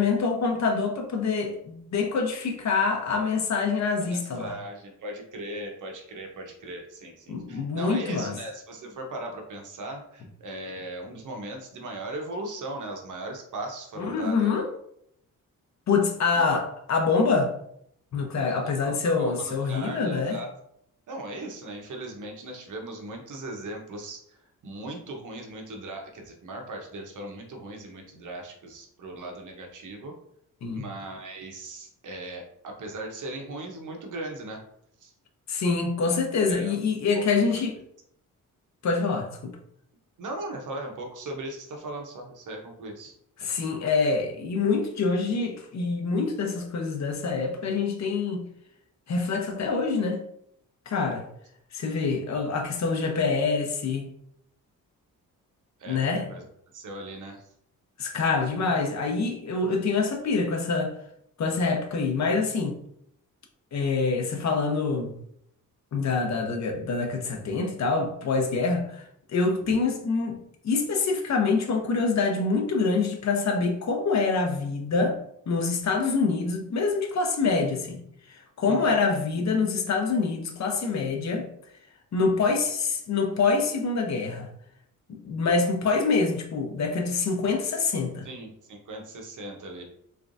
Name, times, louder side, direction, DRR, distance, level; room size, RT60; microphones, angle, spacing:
voice 1, 0.0-4.5 7.3-8.3 14.0-14.7 15.9-17.5 18.1-20.4 30.6-30.9 35.5-37.8 38.8-39.6 43.4-48.4 49.1-50.2 50.9-51.3 51.7-54.1 55.9-56.3 58.0-60.9 61.4-62.8 63.7-65.2 65.9-75.2 75.5-78.0 78.3-81.5 82.1-84.5 85.1-88.3, left 4 dB, 55° left, 4 dB, 0.8 m, -26 dB
voice 2, 4.0-14.6 16.3-16.4 18.6-20.5 21.1-30.1 30.7-34.6 35.0-35.1 36.5-36.7 37.1-37.2 37.5-37.6 40.2-43.1 55.8-56.4 56.7-57.4 78.6-79.1 88.2-89.8, right 1 dB, 60° right, 2 dB, 0.9 m, -38 dB
3.7 x 3.3 x 2.6 m, 0.72 s
cardioid pair, 105°, 34 cm